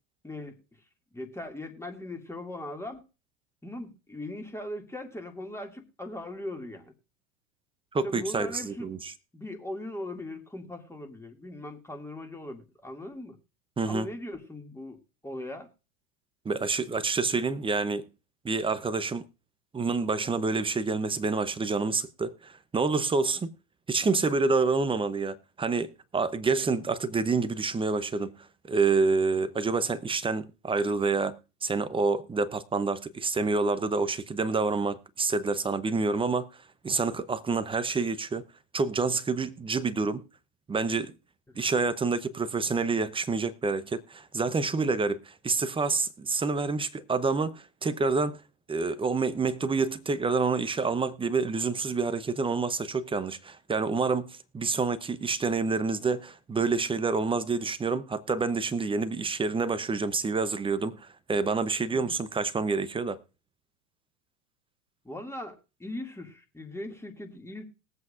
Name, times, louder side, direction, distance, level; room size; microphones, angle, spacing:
voice 1, 0.2-0.8 1.1-3.1 3.6-6.9 8.0-8.9 9.3-13.4 13.8-15.7 41.5-41.6 61.9-62.2 65.0-67.6, left 1 dB, 5° left, 2.2 m, -39 dB
voice 2, 7.9-9.1 13.8-14.1 16.4-18.0 18.4-19.2 19.7-23.5 23.9-28.3 28.7-36.5 36.8-38.4 38.7-40.2 40.7-41.1 41.6-48.4 48.7-63.2, right 4 dB, 10° right, 0.7 m, -28 dB
21.5 x 8.0 x 2.5 m
hypercardioid pair, 100°, 47 cm